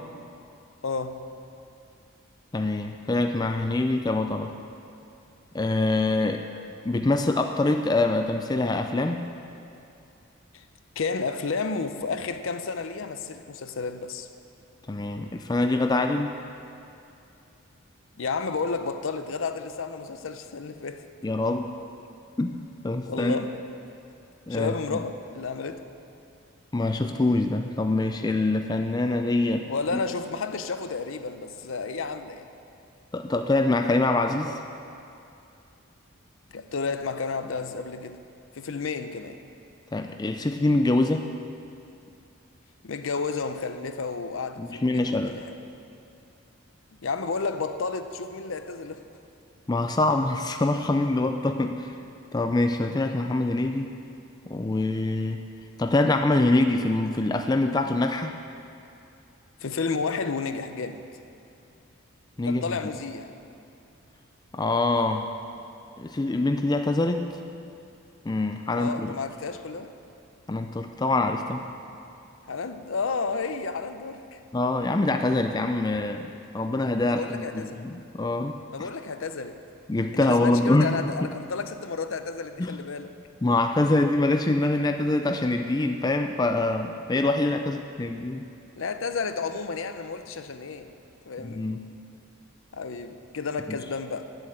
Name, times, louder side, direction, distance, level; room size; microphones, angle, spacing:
voice 1, 0.8-1.2 10.5-10.6 11.0-14.3 18.2-21.0 23.1-23.5 24.5-25.8 29.7-32.5 36.5-38.2 38.5-39.4 42.8-45.5 47.0-49.0 59.6-61.0 62.4-63.4 68.7-69.9 72.5-74.4 77.0-77.9 78.7-79.6 80.1-83.1 88.8-90.9 91.3-91.7 92.7-94.3, left 4 dB, 70° left, 0.6 m, -31 dB
voice 2, 2.5-4.5 5.5-6.4 6.8-9.2 14.9-16.3 21.2-21.7 22.4-22.5 22.8-23.4 24.5-25.0 26.7-29.7 29.9-30.0 33.1-34.6 39.9-41.3 44.6-45.3 49.7-51.9 52.3-53.9 54.5-55.4 55.8-58.3 62.4-62.8 64.5-65.3 66.0-67.3 68.3-69.2 70.5-71.6 74.5-76.3 76.5-78.9 79.9-81.3 82.6-82.8 83.4-88.5 91.4-91.8 93.7-93.8, left 2 dB, 20° left, 0.3 m, -25 dB
10.5 x 7.8 x 7.6 m
head